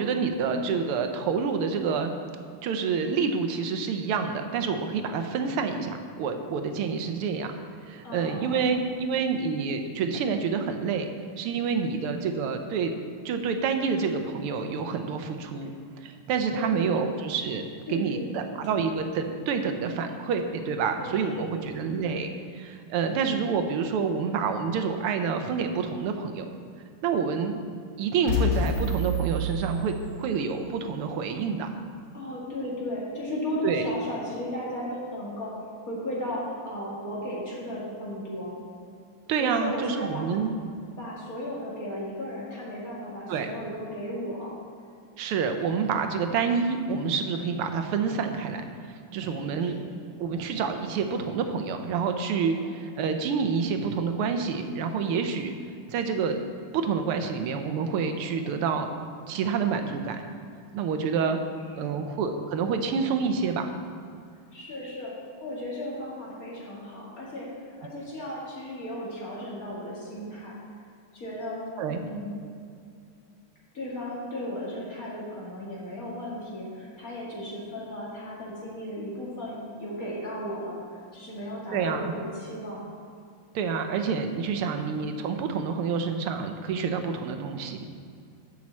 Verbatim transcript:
觉得你的这个投入的这个就是力度其实是一样的，但是我们可以把它分散一下。我我的建议是这样，呃，因哦。为因为你觉得现在觉得很累，是因为你的这个对就对单一的这个朋友有很多付出，但是他没有就是给你达到一个等对等的反馈，对吧？所以我们会觉得累。呃，但是如果比如说我们把我们这种爱呢分给不同的朋友，那我们一定会在不同的朋友身上会会有不同的回应的。哦，对对，就是多多少对。少，其实大家都能够回馈到，呃，我给出的更多。对呀，就是我就是我们想把把所有的给了一个人，他没办法把所有对。的都给我。是，我们把这个单一，我们是不是可以把它分散开来？就是我们我们去找一些不同的朋友，然后去呃经营一些不同的关系，然后也许在这个不同的关系里面，我们会去得到其他的满足感。那我觉得呃会可能会轻松一些吧。是是，我觉得这个方法非常好，而且而且这样其实也有调整到我的心态，觉得对。嗯，对方对我的这个态度可能也没有问题，他也只是分了他的精力的一部分有给到我了，只是没有达对呀。到我的期望。对啊，而且你去想，你从不同的朋友身上可以学到不同的东西。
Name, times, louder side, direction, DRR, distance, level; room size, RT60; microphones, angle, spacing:
voice 1, 0.0-2.1 2.6-7.5 7.9-11.1 11.4-12.9 13.2-15.7 16.0-26.5 27.0-27.6 28.0-31.7 33.6-33.9 39.3-40.5 43.3-43.5 45.2-48.6 49.1-49.8 50.2-55.5 55.9-56.4 56.7-58.9 59.3-60.2 60.7-61.4 61.8-63.7 71.8-72.0 81.7-82.1 83.5-87.9, right 5 dB, 90° right, 6 dB, 1.7 m, -28 dB
voice 2, 8.0-8.7 16.5-17.1 17.9-18.5 21.0-21.5 32.1-35.5 35.8-38.5 39.4-40.2 41.0-44.6 49.2-49.9 52.5-52.7 61.8-62.0 64.5-65.1 65.4-67.5 67.8-70.5 71.1-71.6 71.9-72.4 73.7-82.8 84.3-84.7, left 1 dB, 40° left, -6 dB, 2.5 m, -35 dB
Bouncy Squelch, 28.3-30.3, left 1 dB, 60° left, 1.8 m, -28 dB
7.5 x 6.2 x 7.3 m, 2.3 s
omnidirectional pair, 2.4 m